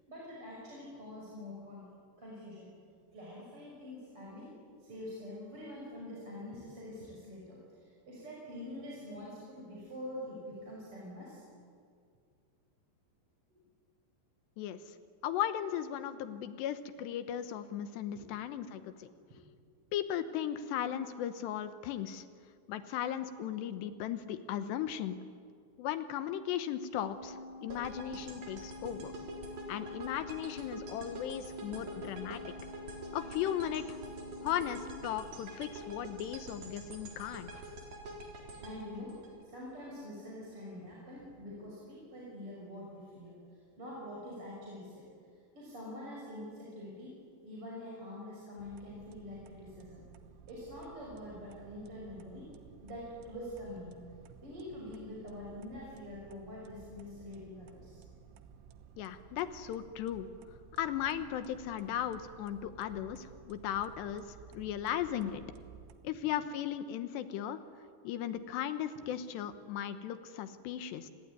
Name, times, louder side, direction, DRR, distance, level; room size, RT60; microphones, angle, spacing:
voice 1, 0.1-1.9 2.2-2.7 3.1-4.5 4.8-11.4 18.1-18.2 38.6-43.4 43.8-45.1 45.5-47.1 47.4-50.0 50.5-52.5 52.8-54.0 54.4-58.0 68.9-69.1, left 1 dB, 30° right, -4 dB, 6.7 m, -45 dB
voice 2, 14.6-14.9 15.2-19.1 19.9-22.2 22.7-25.1 25.8-29.1 29.7-32.4 33.1-34.0 34.4-37.5 59.0-60.3 60.8-65.4 66.0-67.6 68.0-71.1, left 10 dB, 75° left, 11 dB, 3.0 m, -36 dB
sound 1, 26.9-34.8, left 2 dB, 55° left, 7.6 m, -48 dB
sound 2, 27.7-39.9, right 1 dB, 50° right, 5.2 m, -46 dB
sound 3, 48.6-66.0, right 8 dB, 80° right, 3.4 m, -56 dB
28.0 x 21.0 x 9.7 m, 2.2 s
omnidirectional pair, 5.3 m